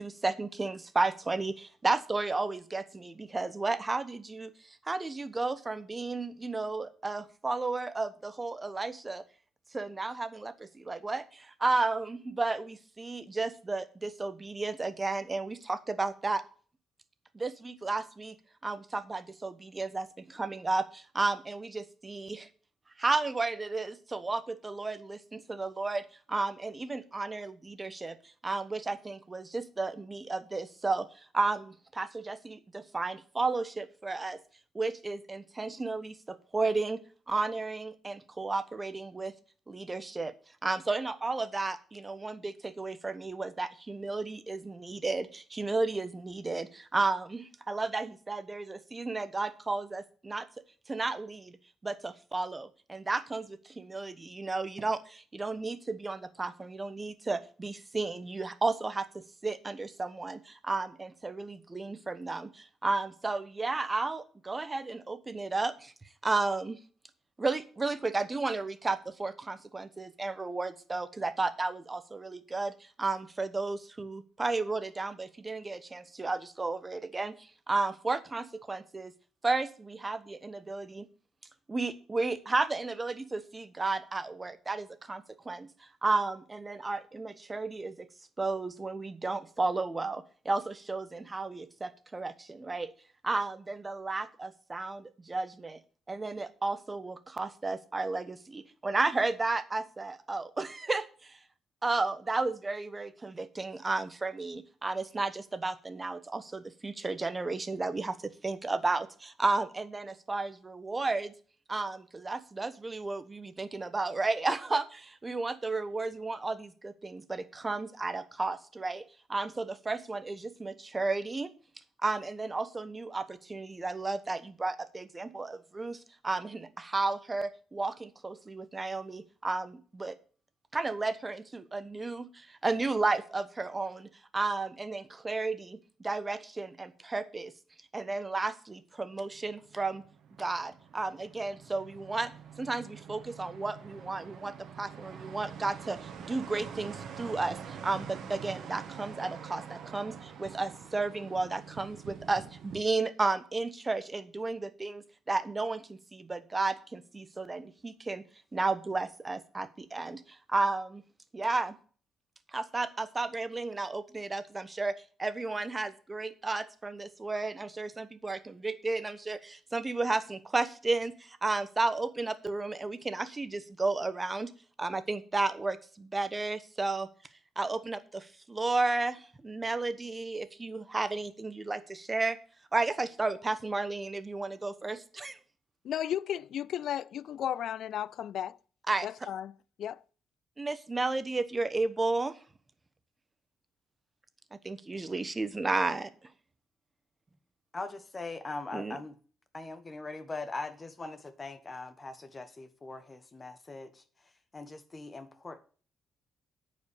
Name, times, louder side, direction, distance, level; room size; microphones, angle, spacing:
voice 1, 0.0-9.2 9.7-16.4 17.3-18.4 18.6-22.5 23.0-28.2 28.4-31.1 31.3-34.4 34.7-37.0 37.3-39.3 39.7-40.3 40.6-50.5 50.9-51.6 51.8-65.9 66.2-66.8 67.4-72.7 73.0-79.1 79.4-81.1 81.7-88.1 88.4-92.9 93.2-95.8 96.1-101.4 101.8-111.3 111.7-119.0 119.3-121.5 122.0-130.1 130.7-137.5 137.9-140.0 140.4-142.3 142.6-158.2 158.5-161.0 161.3-161.8 162.5-174.5 174.8-177.1 177.6-182.4 182.7-185.4 188.9-189.1 190.6-192.3 194.6-196.1 198.7-199.0, right 3 dB, 25° right, 1.0 m, -33 dB
sound 1, 139.3-152.8, right 7 dB, 65° right, 1.3 m, -46 dB
voice 2, 185.8-188.6 189.0-189.5 189.8-190.0, left 10 dB, 70° left, 0.3 m, -34 dB
voice 3, 197.7-199.1 199.5-204.0 204.5-205.6, left 3 dB, 25° left, 1.3 m, -41 dB
9.1 x 5.3 x 7.0 m
cardioid pair, 90°, 0 cm